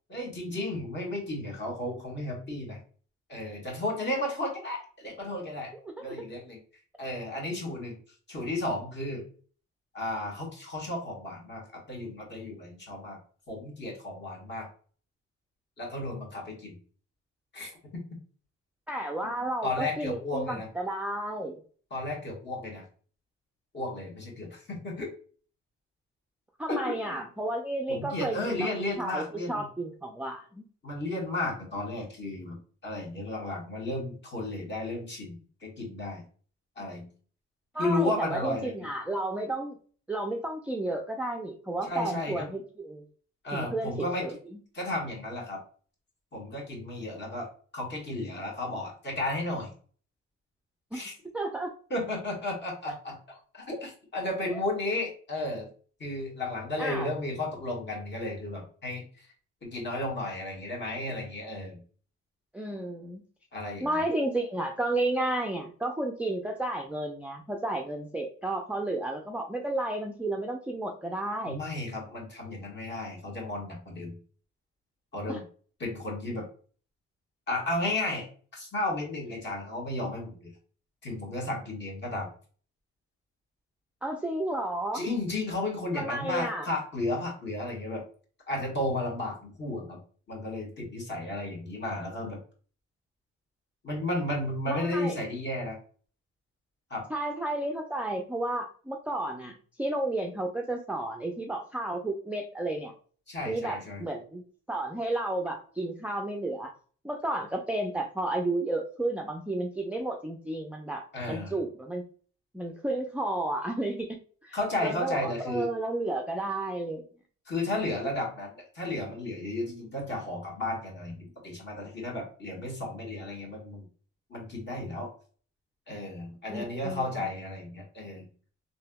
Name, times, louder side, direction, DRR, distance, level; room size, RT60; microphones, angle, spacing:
voice 1, 0.1-2.8 3.3-5.7 6.0-6.6 7.0-8.0 8.3-9.2 9.9-13.2 13.5-14.7 15.8-16.8 17.5-18.0 19.6-20.7 21.9-22.9 23.7-25.1 26.7-27.2 27.9-29.7 30.8-32.6 32.8-36.2 36.8-37.1 37.8-38.9 41.9-42.5 43.4-44.3 44.7-45.6 46.3-49.7 50.9-51.1 51.9-53.2 53.5-55.7 56.0-59.3 59.6-61.8 63.5-64.0 71.4-74.2 75.1-75.4 75.8-76.5 77.5-80.5 81.0-82.3 84.9-88.0 88.5-90.0 90.3-92.4 93.8-95.8 96.9-97.0 103.3-104.0 111.1-111.6 114.5-115.7 117.5-123.8 124.3-125.1 125.9-128.3, left 1 dB, 35° left, -1 dB, 1.4 m, -33 dB
voice 2, 18.9-21.6 26.6-28.7 29.0-30.6 37.7-39.8 40.1-43.1 43.5-44.3 50.9-51.0 51.3-51.7 54.5-54.6 56.8-57.1 62.5-63.2 63.8-71.6 75.3-75.4 84.0-85.0 85.9-86.7 94.7-95.2 97.1-102.9 103.5-106.7 107.0-112.0 112.5-114.1 114.4-117.0 126.5-127.0, right 1 dB, 5° right, 2 dB, 0.4 m, -32 dB
3.2 x 2.7 x 2.2 m, 0.42 s
cardioid pair, 90°, 30 cm